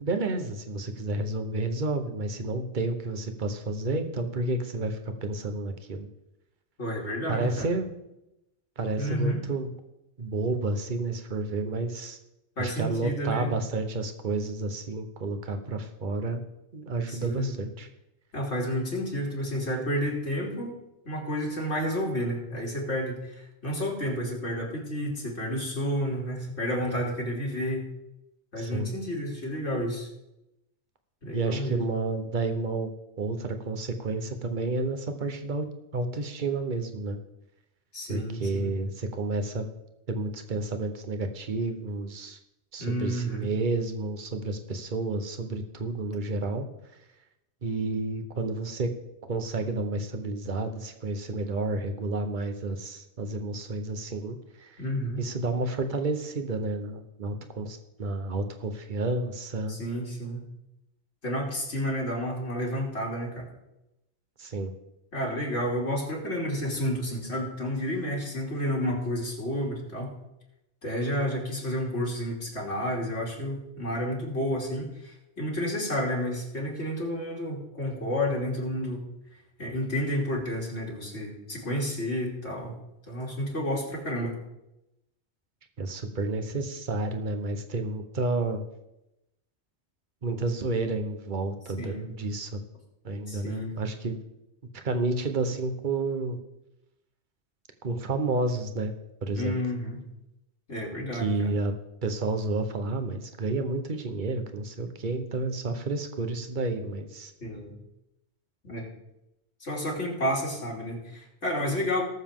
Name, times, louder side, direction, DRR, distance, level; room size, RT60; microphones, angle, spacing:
voice 1, 0.0-6.1 7.3-7.9 8.8-9.7 10.2-12.2 12.6-16.4 16.7-17.9 28.6-28.9 31.3-32.9 33.2-35.6 35.9-37.2 38.1-39.7 40.1-42.4 42.7-46.7 47.6-48.9 49.3-54.8 55.2-59.8 64.4-64.7 85.8-88.6 90.2-92.6 93.0-94.2 94.7-96.4 97.8-98.9 99.2-99.6 101.1-101.7 102.0-107.3, right 2 dB, 45° right, 7 dB, 1.2 m, -30 dB
voice 2, 6.8-7.7 9.0-9.4 12.6-13.5 17.1-17.5 18.3-20.8 21.0-27.9 28.5-30.1 31.2-31.9 37.9-38.7 42.8-43.5 54.8-55.2 59.7-60.5 61.2-63.5 65.1-70.1 70.8-79.1 79.6-82.7 83.1-84.4 91.8-92.1 93.3-93.7 99.4-100.0 100.7-101.5 107.4-107.7 108.6-108.9 109.6-112.0, equal, 75° left, -3 dB, 3.2 m, -30 dB
18.5 x 7.2 x 3.7 m, 0.90 s
omnidirectional pair, 1.2 m